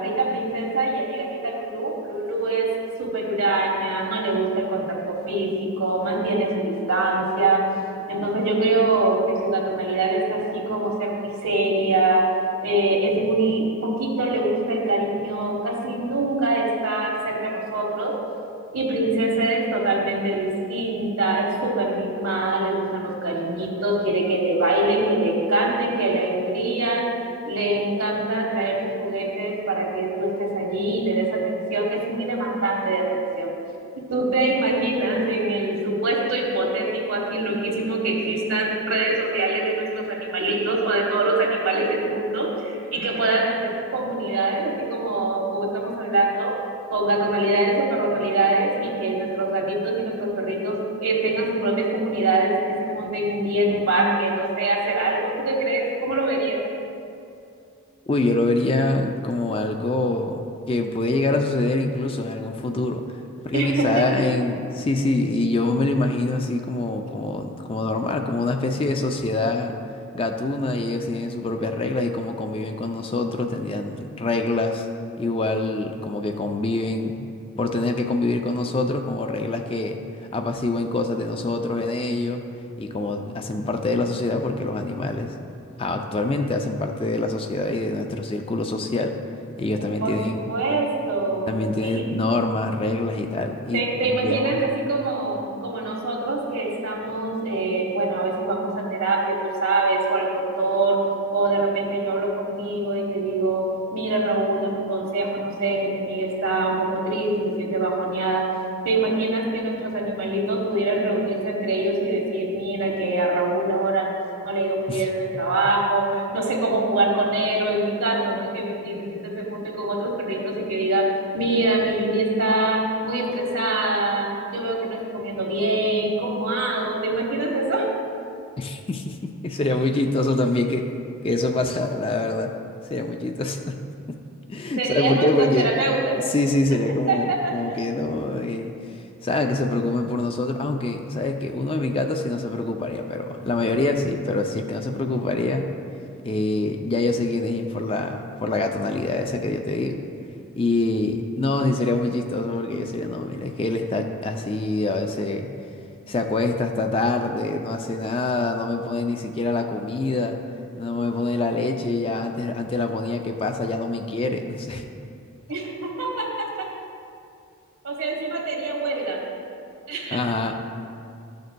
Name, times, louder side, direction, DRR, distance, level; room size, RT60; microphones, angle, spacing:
voice 1, 0.0-2.7 3.0-5.5 5.8-7.6 8.1-12.2 12.6-18.1 18.7-27.1 27.5-33.5 34.1-46.5 46.9-56.6 63.5-64.0 90.0-90.2 90.5-91.5 91.8-92.0 93.7-101.0 101.3-103.6 103.9-108.4 108.8-121.0 121.3-127.9 134.8-136.3 137.1-137.8 165.5-166.7 167.8-169.2 169.9-170.2, right 2 dB, 85° right, -1 dB, 1.4 m, -24 dB
voice 2, 58.1-63.2 63.4-69.7 70.1-74.9 75.2-77.2 77.6-80.0 80.3-82.4 82.8-85.4 85.8-89.2 89.6-90.5 91.5-94.6 114.9-115.1 128.6-130.8 131.2-132.5 132.8-133.8 134.1-134.2 134.5-135.7 136.3-145.7 146.2-150.0 150.6-155.5 156.1-160.4 160.8-164.8 170.1-170.5, left 2 dB, 25° left, 5 dB, 0.3 m, -25 dB
12.5 x 6.5 x 2.2 m, 2.5 s
head